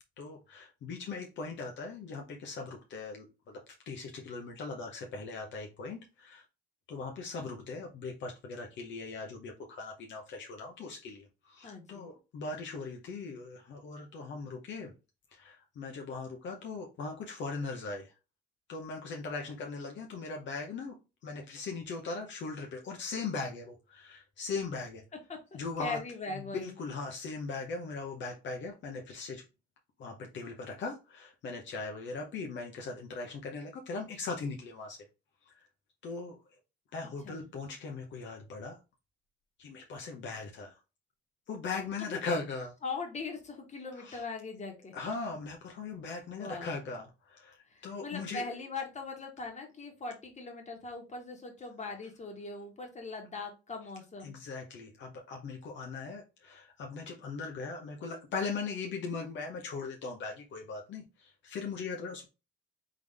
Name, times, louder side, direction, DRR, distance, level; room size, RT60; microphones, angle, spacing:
voice 1, 0.2-3.6 3.9-6.4 6.9-14.9 15.3-18.1 18.7-20.9 21.2-25.0 25.5-26.0 26.3-29.5 30.0-35.0 35.6-35.7 36.0-36.4 36.9-38.8 39.6-40.8 41.5-42.7 44.0-44.2 44.9-48.5 54.2-62.3, left 4 dB, 65° left, 2 dB, 0.8 m, -39 dB
voice 2, 11.6-12.1 25.3-25.4 25.8-26.7 37.2-37.4 42.0-42.2 42.8-44.9 46.4-46.7 47.7-54.3, left 3 dB, 35° left, 2 dB, 1.5 m, -40 dB
3.8 x 3.5 x 3.4 m, 0.29 s
cardioid pair, 90°, 20 cm